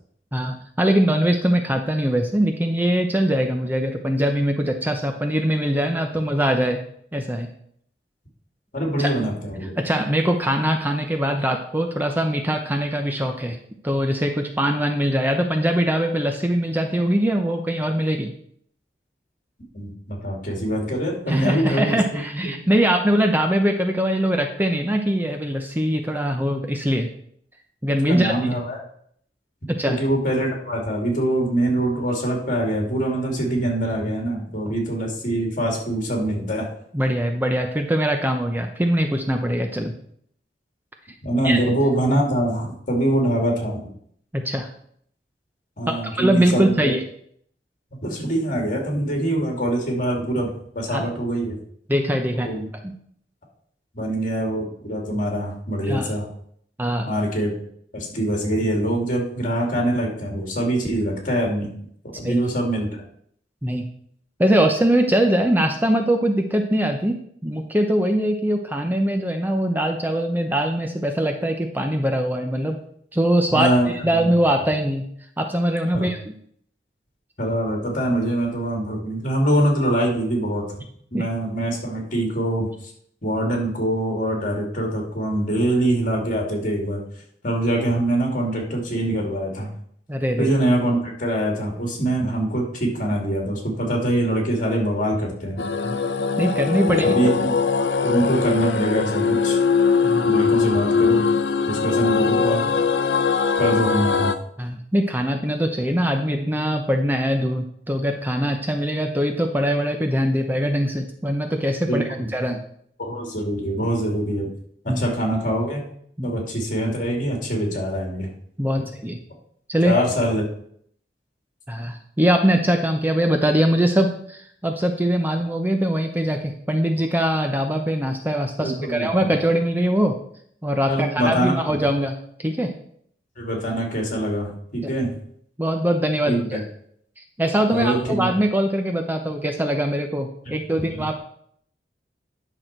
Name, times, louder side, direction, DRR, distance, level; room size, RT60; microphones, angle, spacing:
voice 1, 0.3-6.8 7.1-7.5 9.0-9.1 9.8-13.6 13.8-18.3 21.3-27.1 27.8-28.4 29.7-30.0 36.9-39.9 41.4-41.6 44.3-44.7 45.9-47.0 50.9-51.0 51.9-52.5 52.8-52.9 55.9-56.1 56.8-57.1 62.2-62.4 63.6-63.8 64.4-72.8 73.1-75.0 75.4-76.3 81.1-81.2 90.1-90.5 95.8-96.0 96.4-97.2 100.0-100.3 104.6-112.6 114.9-115.0 116.2-116.4 118.6-119.2 119.7-119.9 121.7-130.1 130.6-132.7 135.6-136.6 137.2-141.2, equal, 10° right, 4 dB, 0.7 m, -22 dB
voice 2, 8.7-9.8 19.7-22.2 28.1-28.8 29.9-36.7 41.2-43.9 45.8-46.9 48.0-51.6 52.3-52.7 53.9-56.3 57.0-57.5 57.9-61.7 62.2-63.0 73.5-74.3 75.9-76.1 77.4-80.6 81.1-82.9 83.2-87.0 87.4-89.7 90.4-95.6 97.0-97.5 98.0-99.6 100.2-101.3 101.7-102.6 103.6-104.3 111.9-112.6 113.0-114.5 114.8-115.8 116.2-118.3 119.8-120.5 128.6-129.1 130.9-131.9 133.4-135.1 136.3-136.6 137.7-138.3 140.5-141.2, right 1 dB, 50° left, 0 dB, 2.7 m, -24 dB
sound 1, 95.6-104.3, left 5 dB, 75° left, 0.6 m, -21 dB
10.5 x 6.3 x 4.4 m, 0.65 s
head